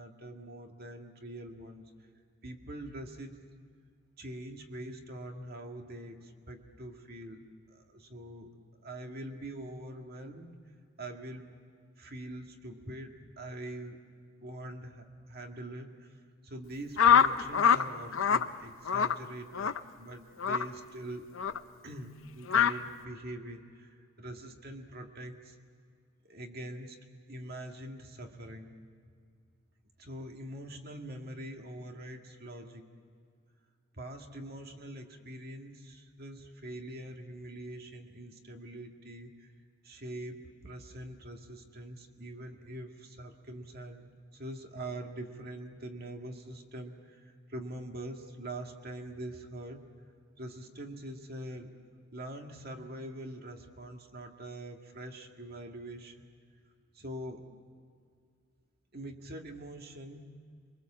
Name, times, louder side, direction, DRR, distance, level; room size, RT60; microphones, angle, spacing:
voice 1, 0.0-1.9 2.4-3.4 4.2-8.6 8.8-10.6 11.0-11.5 12.0-14.1 14.4-16.1 16.4-21.4 21.8-25.6 26.2-27.0 27.3-28.7 30.0-32.9 33.9-39.5 39.8-49.8 50.4-51.8 52.1-56.3 56.9-57.4 58.9-60.4, right 1 dB, 50° right, 3 dB, 2.0 m, -44 dB
sound 1, 17.0-17.8 18.1-18.4 18.9-19.2 19.5-19.8 20.4-20.6 21.4-21.6 22.5-22.7, left 7 dB, 70° left, 0.7 m, -23 dB
27.0 x 23.0 x 7.5 m, 2.1 s
head